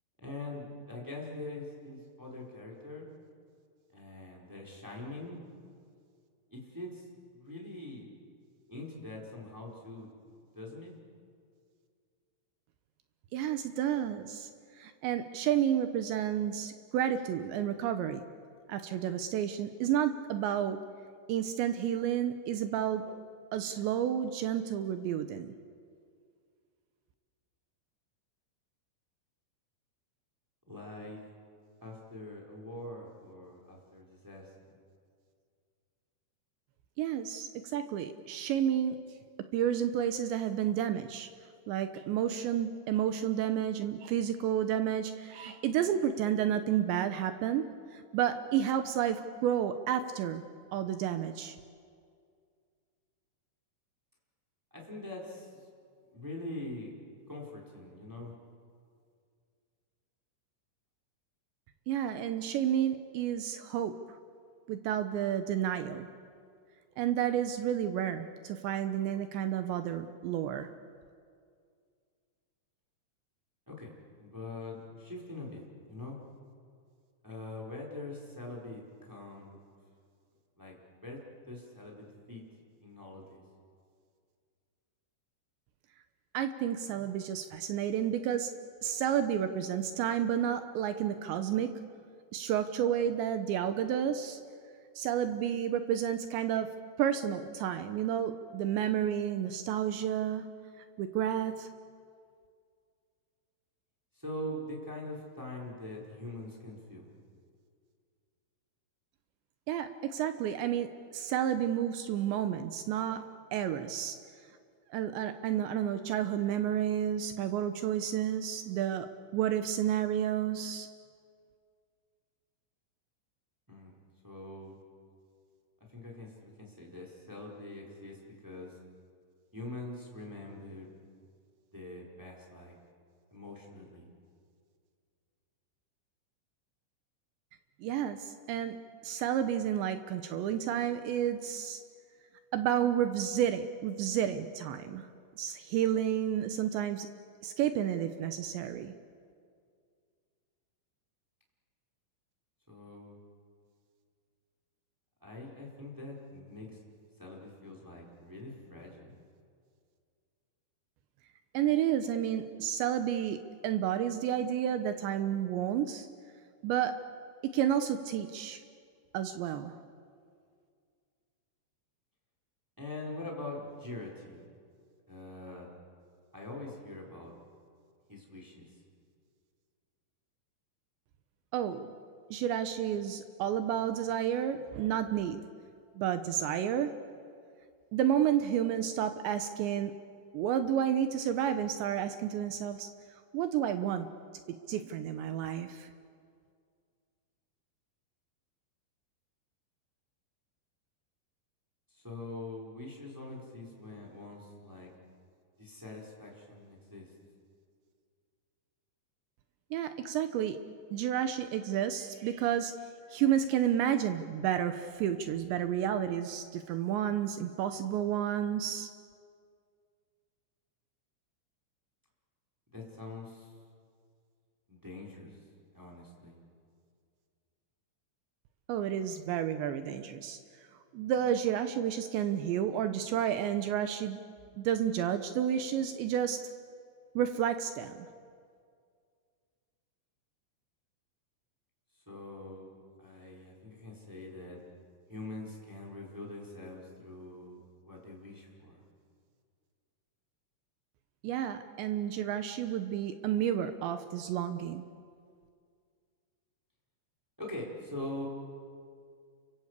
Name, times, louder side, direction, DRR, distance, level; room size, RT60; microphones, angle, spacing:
voice 1, 0.2-3.1 3.9-5.4 6.5-8.1 8.7-10.1 10.5-10.9 30.7-31.2 31.8-34.5 54.7-55.7 56.1-56.9 57.3-58.3 73.7-75.6 75.9-76.2 77.2-79.6 80.6-80.8 81.0-82.4 82.8-83.4 104.1-107.1 123.7-123.9 124.2-124.7 125.9-128.8 129.5-130.9 131.7-132.7 133.3-134.1 152.7-153.1 155.2-156.8 157.2-159.1 172.8-174.4 175.1-175.7 176.3-177.3 178.1-178.7 201.9-204.9 205.6-207.1 222.7-223.5 224.7-225.4 225.7-226.4 242.1-244.6 245.1-248.8 257.4-258.3, left 2 dB, 5° right, -2 dB, 4.0 m, -43 dB
voice 2, 13.3-14.5 14.8-18.2 18.7-20.8 21.3-25.5 37.0-39.0 39.5-41.3 41.7-47.6 47.9-50.4 50.7-51.6 61.9-63.9 64.7-66.1 67.0-70.7 86.3-88.5 88.8-91.7 92.3-94.4 95.0-96.7 97.0-100.5 101.0-101.7 109.7-110.9 111.1-114.2 114.9-119.1 119.3-120.9 137.8-138.8 139.0-141.8 142.5-145.1 145.4-147.1 147.4-148.9 161.5-166.1 166.6-166.9 167.5-168.6 169.1-169.7 181.5-181.9 182.3-185.4 186.0-186.9 187.9-189.9 190.3-192.9 193.3-194.1 194.5-195.9 209.7-210.6 210.9-212.7 213.1-218.9 228.7-230.4 230.9-234.2 234.6-236.4 237.2-238.1 251.2-254.8, right 10 dB, 75° right, 9 dB, 2.9 m, -31 dB
29.5 x 23.5 x 8.3 m, 2.2 s
omnidirectional pair, 5.7 m